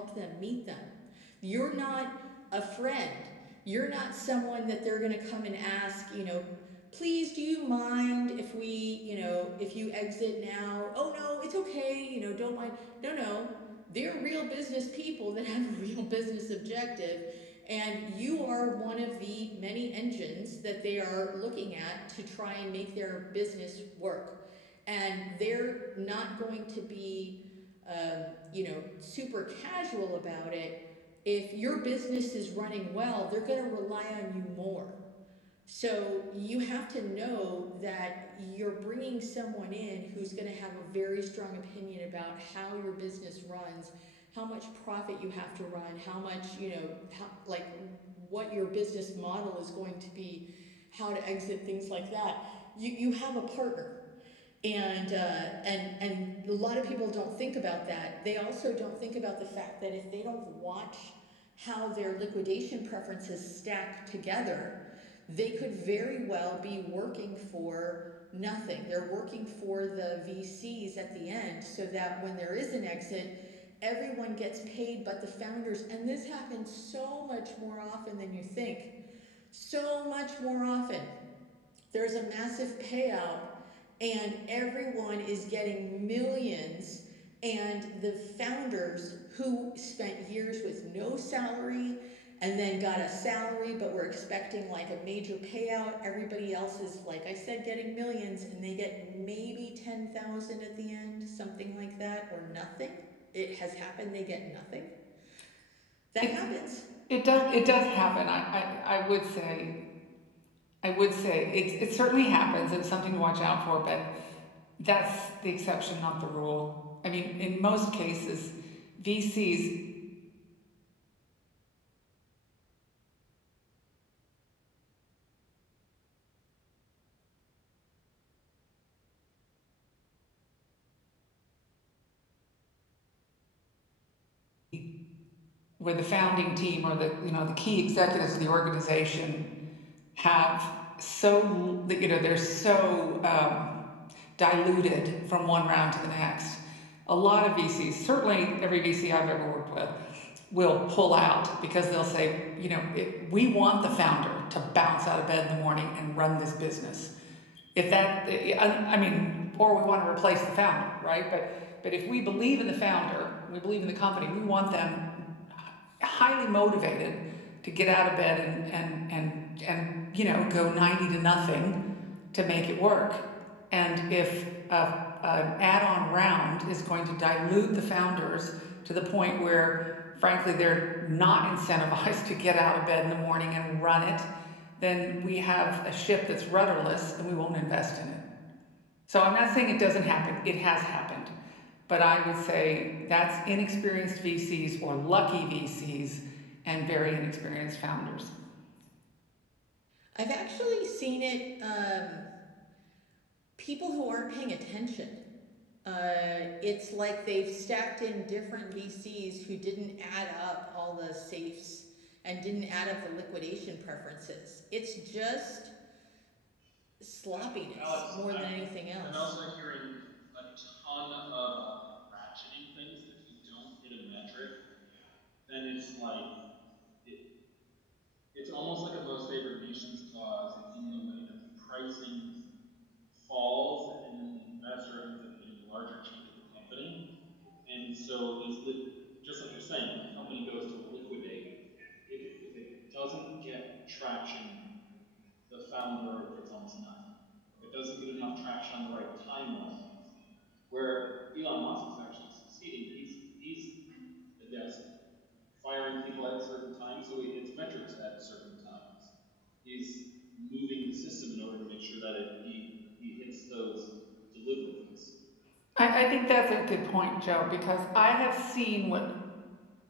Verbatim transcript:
help them, meet them. You're not a friend. You're not someone that they're going to come and ask, you know, please, do you mind if we, you know, if you exit now? Oh, no, it's okay, you know, don't mind. No, no, they're real business people that have a real business objective, and you are one of the many engines that they are looking at to try and make their business work. And they're not going to be, uh, you know, super casual about it. If your business is running well, they're going to rely on you more. So you have to know that you're bringing someone in who's going to have a very strong opinion about how your business runs, how much profit you have to run, how much, you know, how, like what your business model is going to be, how to exit, things like that. You you have a partner. And, uh, and, and a lot of people don't think about that. They also don't think about the fact that if they don't watch how their liquidation preferences stack together, they could very well be working for nothing. They're working for the V Cs at the end, so that when there is an exit, everyone gets paid but the founders. And this happens so much more often than you think. So much more often. There's a massive payout, and everyone is getting millions, and the founders who spent years with no salary and then got a salary but were expecting like a major payout, everybody else is, like I said, getting millions, and they get maybe ten thousand at the end, something like that, or nothing. It has happened, they get nothing. That it, happens. It does it does happen. I, I, I would say I would say it, it certainly happens. It's something to watch out for, but that's the exception, not the rule. I mean, in most cases, V Cs where the founding team or the, you know, the key executives of the organization have so, you know, they're so um, diluted from one round to the next. A lot of V Cs, certainly every V C I've ever worked with, will pull out because they'll say, you know, it, we want the founder to bounce out of bed in the morning and run this business. If that, I mean, or we want to replace the founder, right? But but if we believe in the founder, we believe in the company, we want them highly motivated to get out of bed and, and, and, and you know, go ninety to nothing to make it work. And if a, an add-on round is going to dilute the founders to the point where, frankly, they're not incentivized to get out of bed in the morning and run it, then we have a ship that's rudderless and we won't invest in it. So I'm not saying it doesn't happen. It has happened. But I would say that's inexperienced V Cs or lucky V Cs and very inexperienced founders. I've actually seen it, um, people who aren't paying attention. Uh, it's like they've stacked in different V Cs who didn't add up all the safes and didn't add up the liquidation preferences. It's just sloppiness Alex, more than anything else. I'm also hearing a ton of uh, ratcheting things. If you don't hit a metric, then it's like, it, it's almost like a most favored nations clause in the way that the pricing falls and then the investor ends up getting a larger chunk of the company. And so these, just like you're saying, the company goes to liquidate. If, if it doesn't get traction, the founder gets almost nothing. If it doesn't get enough traction on the right timeline, where Elon Musk is actually succeeding, he's, he's I guess, firing people at certain times, so he hits metrics at certain times. He's moving the system in order to make sure that it, he, he hits those deliverables. I, I think that's a good point, Joe, because I have seen what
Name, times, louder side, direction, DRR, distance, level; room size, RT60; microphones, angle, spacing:
voice 1, 0.0-2.1 2.5-3.3 3.7-6.4 6.9-13.5 13.9-24.2 24.5-27.3 27.9-30.7 31.3-34.9 35.7-53.9 54.2-61.1 61.6-68.0 68.3-78.8 79.2-81.1 81.9-87.0 87.4-103.0 103.3-104.9 105.2-105.6 106.1-106.9 200.1-202.3 203.6-205.1 205.8-215.6 217.0-217.8 218.1-219.1, right 1 dB, 35° right, 5 dB, 0.7 m, -37 dB
voice 2, 107.1-109.8 110.8-114.0 114.8-116.7 117.0-118.5 119.0-119.7 134.7-134.8 135.8-139.4 140.2-140.7 141.0-143.7 144.1-157.3 157.8-161.5 161.8-165.0 165.5-165.7 166.0-171.8 172.3-173.2 173.7-174.4 174.7-174.9 175.2-179.9 180.2-184.2 184.8-188.2 189.1-191.3 191.9-196.2 196.6-198.2 265.8-269.2, left 2 dB, 35° left, 3 dB, 0.8 m, -28 dB
voice 3, 217.3-218.5 219.0-220.1 220.3-225.2 225.5-226.3 227.0-227.2 228.3-232.4 233.1-237.1 237.4-244.7 245.5-247.0 247.5-249.9 250.7-254.1 254.4-254.8 255.6-259.1 259.6-260.0 260.3-262.7 263.0-263.9 264.3-265.1, right 1 dB, 50° right, -2 dB, 1.7 m, -41 dB
10.0 x 5.9 x 4.6 m, 1.5 s
head